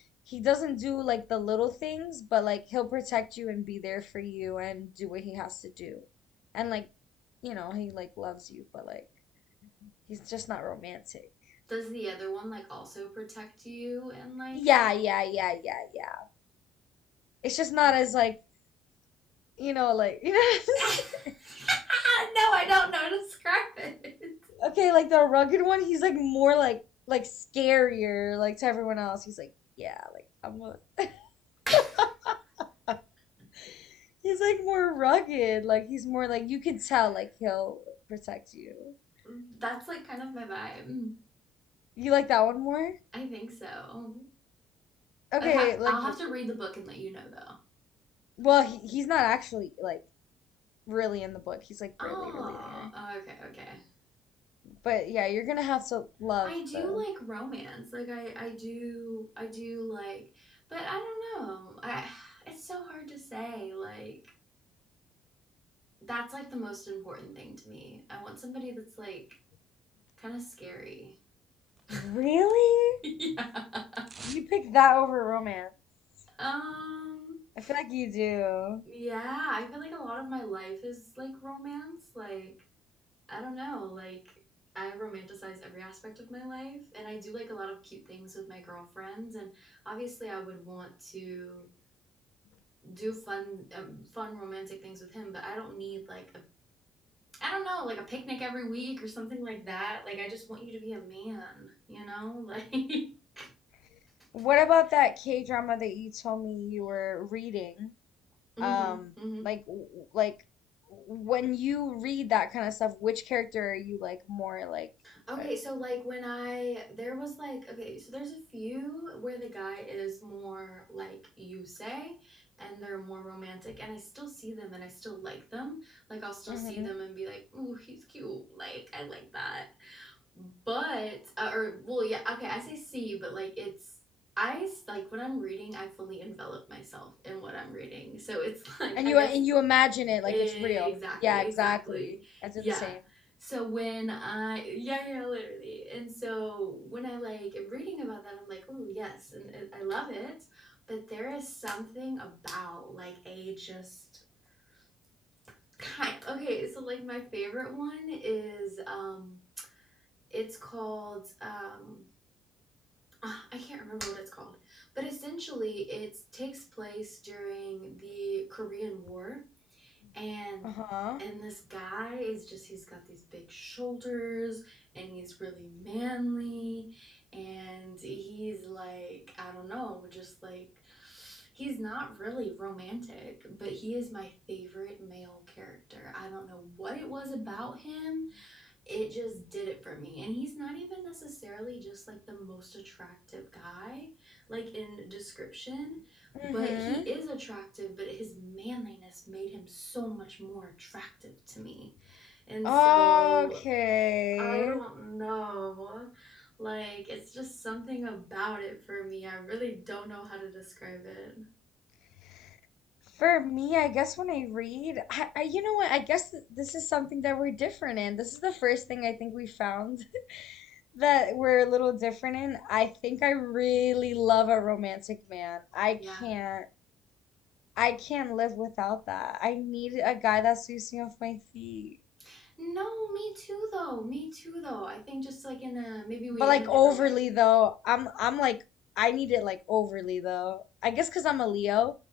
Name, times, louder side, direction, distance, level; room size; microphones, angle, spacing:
voice 1, 0.3-6.0 6.5-6.9 7.4-9.0 10.1-11.0 14.5-16.2 17.4-18.4 19.6-20.8 24.6-26.8 27.1-29.5 29.8-30.1 30.4-31.2 31.7-31.8 32.2-33.0 33.5-33.9 34.2-38.9 42.0-43.0 45.3-45.9 48.4-50.0 50.9-52.9 54.8-57.0 71.9-73.0 74.3-75.7 77.6-78.8 104.3-107.9 108.6-109.0 109.4-110.4 110.9-114.9 115.4-115.5 126.5-126.9 139.0-140.3 140.6-140.9 141.2-142.1 142.4-142.9 170.6-171.2 196.4-197.0 202.6-204.8 212.4-212.5 213.2-220.7 221.0-226.7 227.8-231.9 236.3-238.6 239.0-241.9, left 12 dB, 70° left, 0.4 m, -28 dB
voice 2, 11.7-14.9 20.7-24.3 31.7-32.1 36.8-37.1 39.2-41.1 43.1-44.3 45.4-47.6 52.0-53.8 56.4-64.2 66.1-69.2 70.2-71.1 71.9-72.2 73.0-74.1 76.4-77.8 78.8-82.5 83.3-84.2 84.7-91.7 92.8-96.2 97.3-103.5 104.9-105.1 108.6-109.5 115.0-133.8 134.4-139.3 140.2-154.0 155.8-159.8 160.3-162.0 163.2-169.4 169.8-170.7 171.2-203.6 204.4-211.4 226.0-226.3 232.2-237.2, right 1 dB, 5° right, 2.9 m, -38 dB
sound 1, 71.8-73.0 73.2-74.5 74.8-74.9, right 4 dB, 20° right, 0.6 m, -49 dB
6.5 x 4.7 x 3.3 m
cardioid pair, 170°, 0 cm